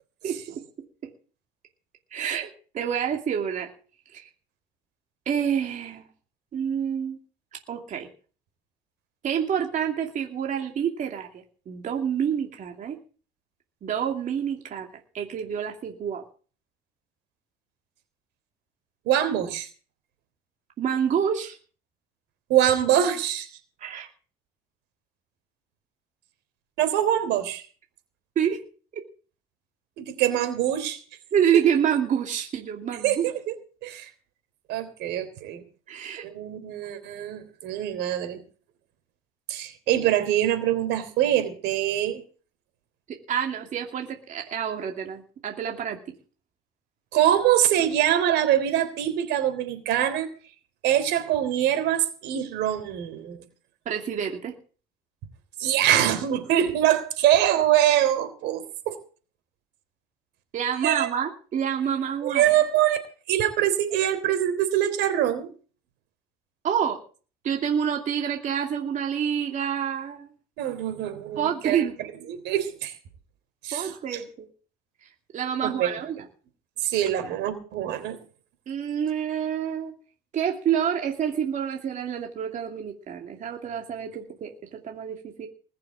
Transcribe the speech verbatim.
Te voy a decir una. Eh, mm, ok. Qué importante figura literaria dominicana, ¿eh? Dominicana escribió la ciguá. Juan Bosch. Mangush. Juan Bosch. ¿No fue Juan Bosch? Sí. ¿Y qué Mangush? ¿Y qué Mangush? Y yo, Mangush. Ok, ok. Mm, ay, mi madre. Ey, pero aquí hay una pregunta fuerte. Ah, no, si es fuerte, ahórratela. Hátela para ti. ¿Cómo se llama la bebida típica dominicana hecha con hierbas y ron? Presidente. ¡Diablo! ¡Qué huevo! La mamá, la mamá Juana. ¿Y, la presi y el presidente se le echa ron? Oh, yo tengo unos tigres que hacen una liga. No, no, no. no Potente. Potente. La mamá okay. Juana. Sí, la mamá Juana. Mm, ¿Qué flor es el símbolo nacional de la República Dominicana? Esa otra la sabes tú porque esta está más difícil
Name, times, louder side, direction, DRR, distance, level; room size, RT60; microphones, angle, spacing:
voice 1, 0.2-0.6 2.1-3.7 4.1-4.2 5.3-6.1 6.5-7.2 7.7-8.1 9.2-13.0 13.8-14.9 15.1-16.2 20.8-21.6 23.8-24.1 28.4-28.6 28.9-29.0 31.3-33.3 35.9-36.2 43.1-46.0 53.9-54.5 60.5-62.5 66.6-67.0 67.4-70.3 71.4-72.1 73.7-74.5 75.3-76.2 78.7-79.9 80.3-85.5, right 8 dB, 45° right, 2 dB, 2.6 m, -27 dB
voice 2, 19.1-19.7 22.5-23.5 26.8-27.6 30.0-31.0 33.0-33.5 33.8-34.1 34.7-35.6 36.2-38.4 39.5-42.2 47.1-50.3 50.8-53.4 55.6-59.0 60.8-61.1 62.2-63.0 63.3-65.5 70.6-71.8 72.3-73.0 73.6-74.2 75.6-75.9 76.8-78.2, right 11 dB, 80° right, 9 dB, 3.5 m, -24 dB
20.5 x 6.8 x 7.4 m, 0.40 s
cardioid pair, 130°, 17 cm